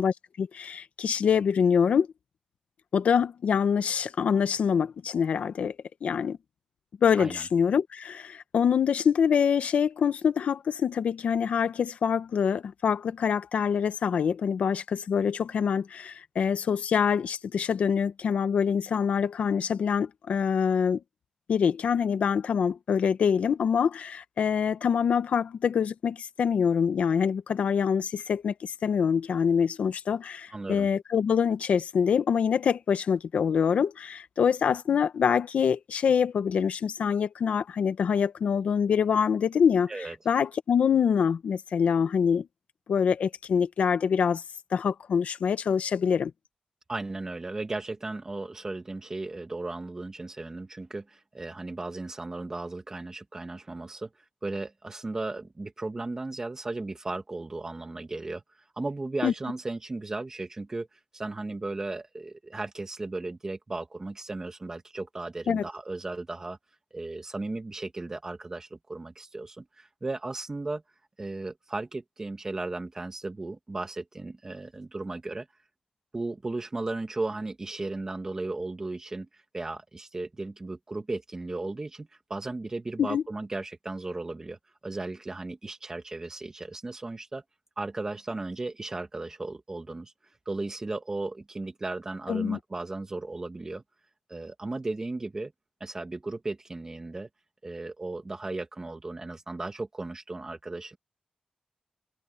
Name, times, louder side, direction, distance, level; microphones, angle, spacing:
voice 1, 0.0-2.1 2.9-5.7 6.0-6.4 7.0-21.0 21.5-39.9 40.3-42.5 42.9-44.4 44.7-46.3 59.2-59.3 65.5-65.6 83.0-83.2 92.3-92.6, left 7 dB, 70° left, 1.3 m, -25 dB
voice 2, 7.2-7.5 30.5-30.9 39.9-40.1 46.9-54.1 54.4-58.4 58.8-60.9 61.1-66.6 66.9-70.8 71.2-75.5 76.1-79.3 79.5-87.4 87.8-90.1 90.5-93.8 94.3-95.5 95.8-97.3 97.6-101.0, right 2 dB, 25° right, 2.1 m, -35 dB
wide cardioid pair, 130°, 2 cm